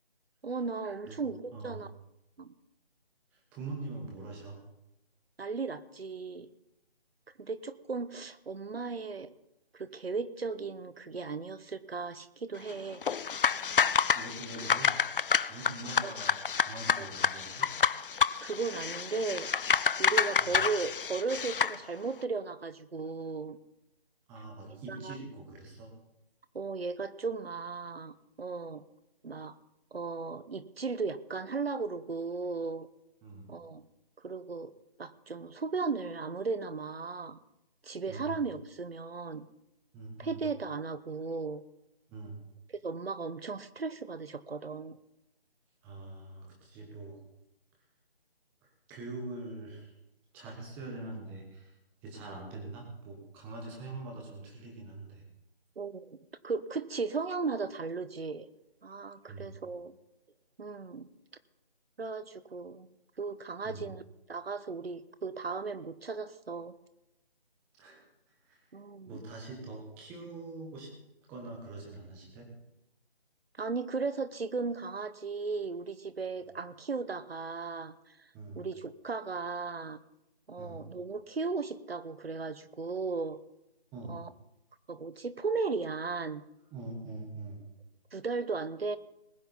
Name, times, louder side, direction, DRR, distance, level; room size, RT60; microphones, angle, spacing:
voice 1, 0.4-1.9 2.4-2.5 5.4-6.5 7.4-9.3 9.7-13.0 14.6-14.7 16.0-16.2 17.0-17.1 18.4-19.5 20.0-23.6 24.9-25.2 26.5-28.8 29.2-29.5 29.9-32.9 33.5-33.9 34.2-34.7 35.0-37.4 37.8-39.5 40.2-41.6 42.8-45.0 55.8-56.2 56.4-58.5 58.8-60.0 60.6-61.1 62.0-62.9 63.2-64.0 64.3-66.8 68.7-69.2 73.6-78.2 78.6-80.0 80.5-83.4 84.1-84.3 84.9-86.4 88.1-89.0, right 4 dB, 75° right, 14 dB, 1.0 m, -36 dB
voice 2, 1.5-1.9 3.3-4.6 14.1-14.9 15.5-17.7 20.4-20.6 24.3-25.9 33.2-33.5 38.1-38.4 39.9-40.5 42.1-42.4 45.8-47.2 48.6-49.9 50.3-51.8 52.0-55.2 59.3-59.5 63.6-63.9 67.7-68.0 68.4-68.7 69.1-70.9 71.3-72.5 78.3-78.6 80.6-80.8 83.9-84.2 86.7-87.6, right 2 dB, 5° right, 0 dB, 1.1 m, -43 dB
sound 1, 13.0-21.8, left 6 dB, 60° left, 0.5 m, -29 dB
20.0 x 9.2 x 4.1 m, 0.87 s
figure-of-eight pair, 160°, 30 cm